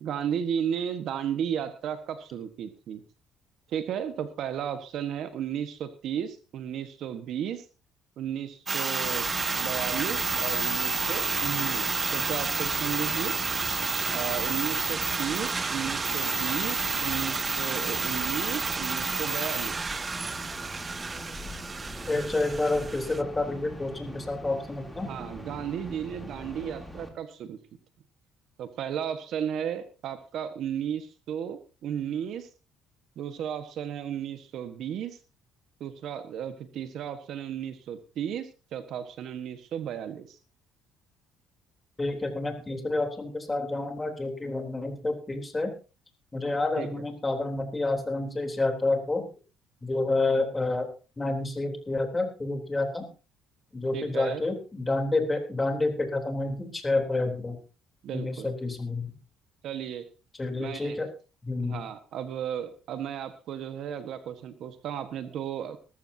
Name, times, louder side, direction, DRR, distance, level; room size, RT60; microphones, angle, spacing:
voice 1, 0.0-3.0 3.7-7.6 8.2-9.2 9.6-13.3 14.1-19.8 25.0-27.6 28.6-32.5 33.2-35.2 35.8-40.4 46.8-46.9 53.9-54.4 58.0-58.5 59.6-60.1 60.6-61.0 61.6-65.8, right 9 dB, 65° right, 10 dB, 1.4 m, -34 dB
sound 1, 8.7-23.2, right 4 dB, 25° right, 0.7 m, -30 dB
sound 2, 9.0-27.1, equal, ahead, 3.2 m, -43 dB
voice 2, 22.1-25.1 42.0-45.7 46.3-49.3 49.8-50.9 51.2-53.1 53.7-57.6 58.1-59.1 60.4-61.1 61.4-61.9, left 2 dB, 15° left, 4 dB, 3.5 m, -29 dB
19.5 x 14.0 x 2.8 m, 0.33 s
cardioid pair, 105°, 0 cm